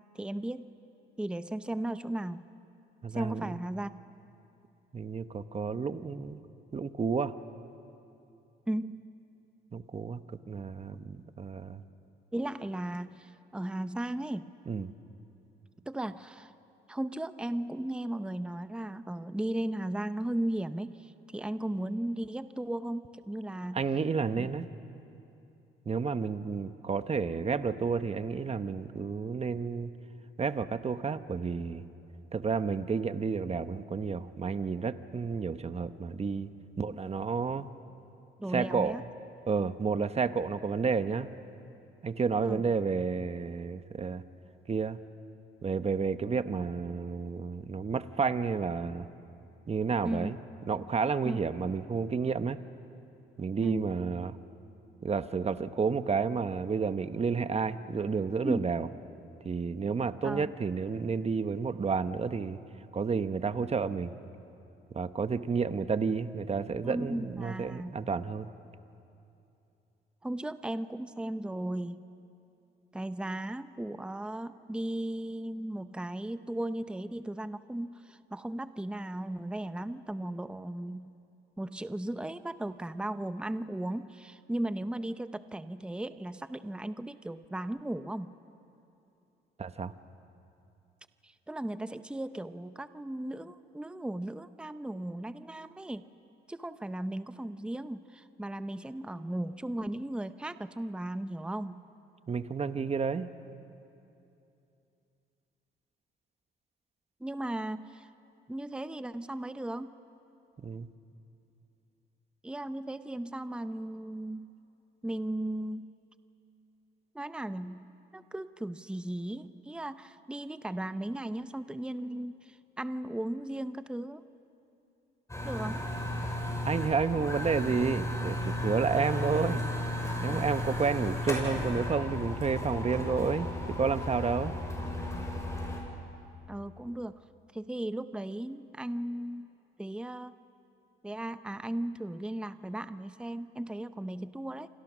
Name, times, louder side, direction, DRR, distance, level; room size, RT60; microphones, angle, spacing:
voice 1, 0.1-0.7 1.2-2.4 3.1-4.0 8.7-9.1 12.3-14.6 15.9-16.5 16.9-23.8 24.3-24.5 38.4-39.0 42.4-42.6 50.0-50.4 51.2-51.4 53.6-53.9 58.4-58.7 60.2-60.5 66.8-68.0 70.2-72.1 72.9-81.1 81.6-88.3 91.2-96.1 96.5-101.8 107.2-108.1 108.5-109.9 112.4-114.5 115.0-115.9 117.1-124.2 125.4-125.8 136.5-137.2 137.5-139.5 139.8-140.3 141.0-144.7, right 1 dB, 5° right, 12 dB, 0.7 m, -36 dB
voice 2, 3.0-3.4 4.9-6.4 6.7-7.3 9.7-10.2 10.5-11.8 14.7-14.9 23.7-24.7 25.9-29.9 30.4-31.8 32.3-36.5 36.8-37.7 38.5-39.0 39.5-41.3 42.0-44.2 44.7-45.0 45.6-49.1 49.7-50.4 50.7-52.6 53.4-54.4 55.0-58.9 59.4-62.6 62.9-64.1 64.9-68.5 89.6-89.9 102.3-103.3 110.6-110.9 126.7-129.6 130.2-134.5, right 5 dB, 30° right, 11 dB, 1.0 m, -31 dB
sound 1, 125.3-135.8, left 1 dB, 15° left, 6.7 m, -34 dB
29.5 x 26.0 x 6.3 m, 2.8 s
cardioid pair, 90°, 20 cm